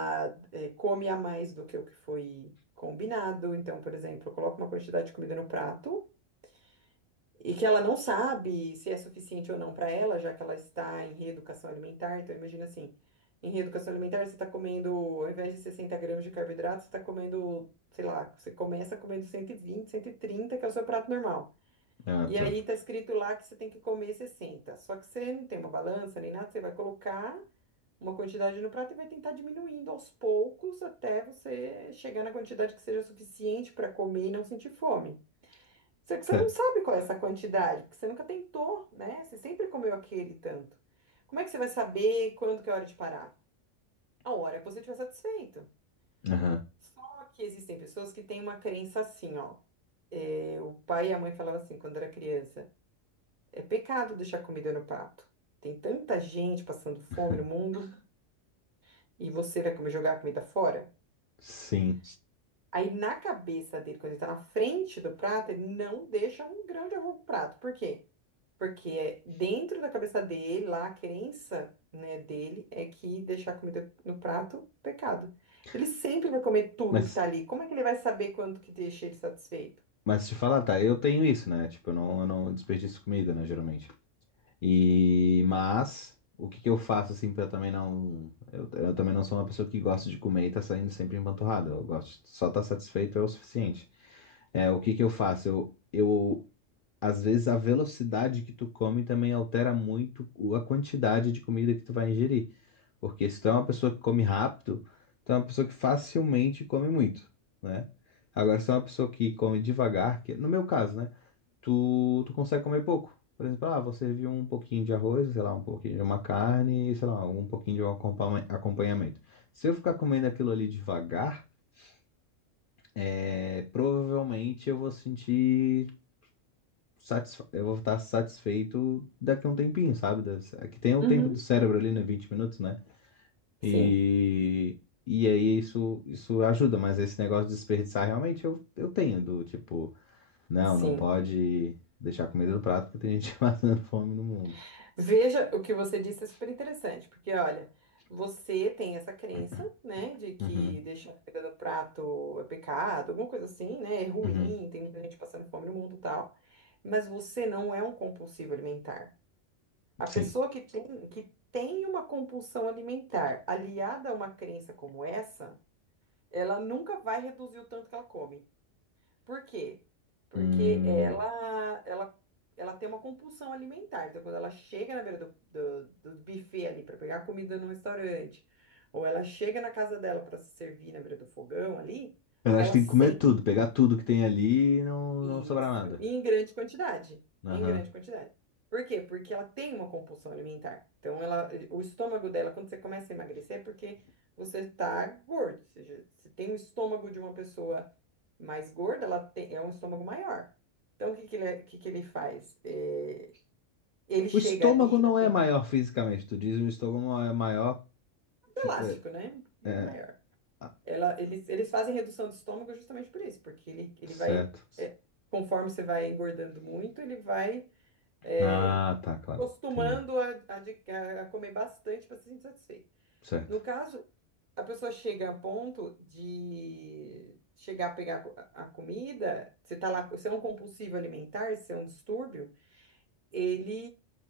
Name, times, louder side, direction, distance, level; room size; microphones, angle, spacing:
voice 1, 0.0-2.5 2.8-6.0 7.4-12.9 13.4-17.7 18.0-21.5 22.3-27.5 28.0-35.2 35.5-35.6 36.1-40.7 41.3-43.3 44.2-45.6 47.0-49.6 50.1-52.7 53.5-55.1 55.6-58.0 59.2-60.9 62.0-62.1 62.7-68.0 68.6-79.7 131.0-131.4 133.7-133.9 140.8-141.1 144.5-147.7 148.1-159.1 160.0-161.3 161.5-165.6 166.3-168.4 169.3-169.8 170.3-172.1 172.6-178.3 178.7-182.1 182.6-183.1 185.2-187.2 187.5-188.3 188.7-194.0 194.4-196.0 196.4-197.9 198.4-200.5 201.0-203.3 204.1-205.3 208.6-210.1 210.9-214.4 214.8-214.9 215.3-217.7 218.2-218.8 219.4-222.8 223.5-224.0 224.6-232.5 232.8-232.9 233.3-233.9, right 3 dB, 45° right, 0.7 m, -34 dB
voice 2, 22.1-22.5 36.3-36.4 46.2-46.6 57.1-57.4 61.4-62.0 75.6-75.8 76.9-77.0 80.1-83.9 84.6-86.1 86.4-96.4 97.0-102.5 103.0-104.8 105.3-107.2 107.6-107.9 108.4-111.1 111.6-113.1 113.4-121.4 121.8-121.9 123.0-125.9 127.0-132.8 133.6-134.7 135.1-139.9 140.5-141.7 142.0-144.5 149.3-149.6 150.4-150.8 154.2-154.5 160.2-160.3 170.3-171.1 182.4-186.0 187.4-187.8 204.3-207.8 208.8-208.9 209.6-209.9 214.1-214.5 218.4-219.4 219.8-220.0 223.2-223.5, left 6 dB, 60° left, 0.5 m, -28 dB
6.7 x 2.4 x 2.8 m
omnidirectional pair, 1.3 m